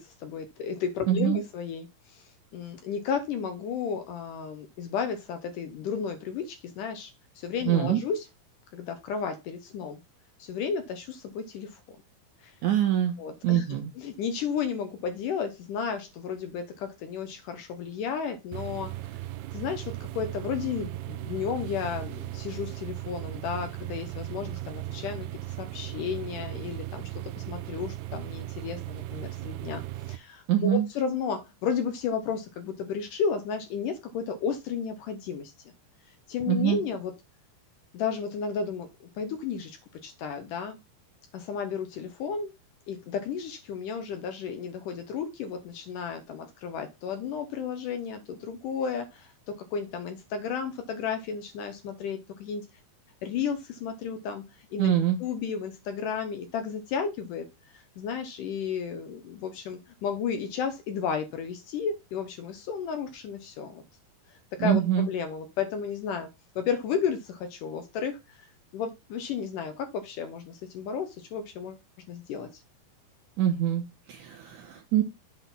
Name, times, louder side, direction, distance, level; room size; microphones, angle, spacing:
voice 1, 0.0-8.3 8.7-10.0 10.4-11.8 12.4-12.5 13.2-13.7 14.0-18.9 19.5-29.8 30.1-35.5 36.3-37.1 37.9-40.8 41.3-42.5 42.9-52.7 53.2-54.9 55.2-63.8 64.3-66.3 66.6-68.5 68.7-71.8 72.1-72.6, left 6 dB, 75° left, 2.0 m, -33 dB
voice 2, 1.1-1.4 7.7-8.0 12.6-13.2 13.4-13.9 30.5-30.9 36.5-36.8 54.8-55.2 64.6-65.1 73.4-75.0, right 11 dB, 70° right, 1.9 m, -24 dB
sound 1, 18.5-30.2, right 16 dB, 90° right, 2.6 m, -37 dB
8.1 x 4.2 x 5.5 m
omnidirectional pair, 4.6 m